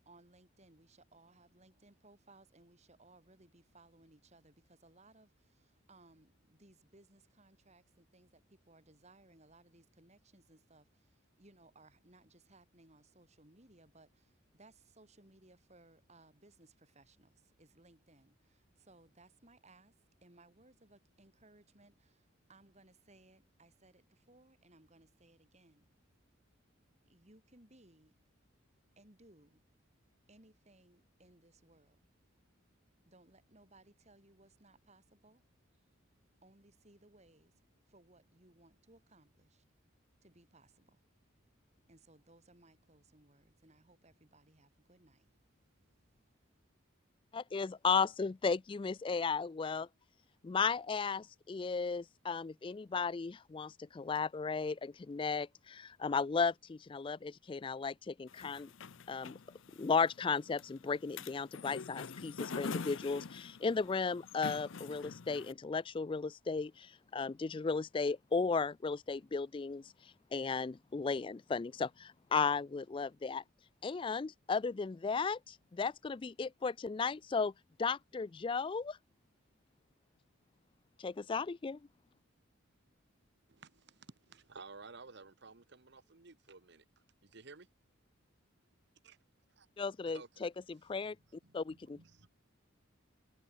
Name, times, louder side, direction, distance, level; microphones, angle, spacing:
voice 1, 0.0-46.7, right 2 dB, 35° right, 3.9 m, -64 dB
voice 2, 47.3-49.9 50.4-58.7 59.1-59.3 59.8-69.9 70.3-73.4 73.8-77.5 77.8-79.0 81.0-81.8 89.8-91.2 91.5-92.0, left 5 dB, 25° left, 0.3 m, -35 dB
elevator closing, 58.3-65.5, left 5 dB, 65° left, 0.6 m, -45 dB
voice 3, 83.5-86.8 87.2-87.7 89.0-89.2 89.5-89.7 90.1-90.5 91.0-91.1 91.4-92.3, right 4 dB, 55° right, 1.3 m, -55 dB
head